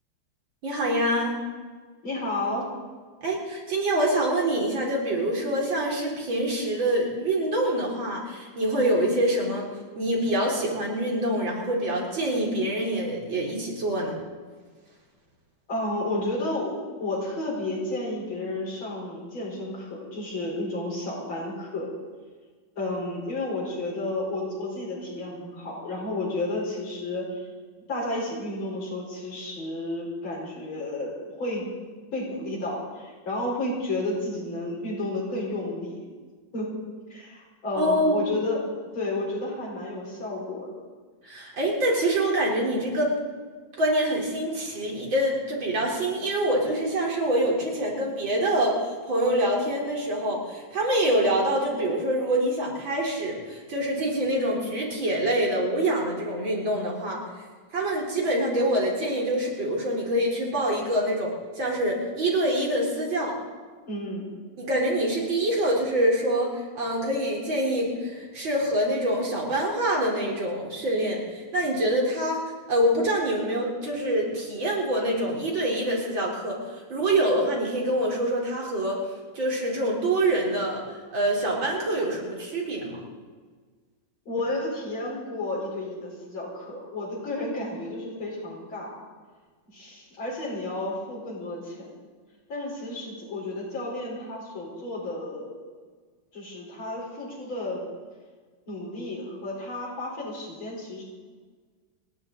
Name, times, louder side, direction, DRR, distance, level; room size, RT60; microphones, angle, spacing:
voice 1, 0.6-1.4 3.2-14.2 37.7-38.3 41.2-43.1 43.8-57.2 57.7-63.4 64.6-79.0 79.3-80.8 81.1-83.0, right 1 dB, 70° right, -3 dB, 4.5 m, -25 dB
voice 2, 2.0-2.7 15.7-21.9 22.8-27.5 27.9-31.7 32.1-36.1 36.5-38.7 38.9-40.9 63.9-64.3 84.2-89.0 89.7-91.9 92.5-95.5 96.3-97.8 98.7-101.0, left 2 dB, 80° left, -3 dB, 5.1 m, -32 dB
29.5 x 11.0 x 4.0 m, 1.5 s
omnidirectional pair, 2.2 m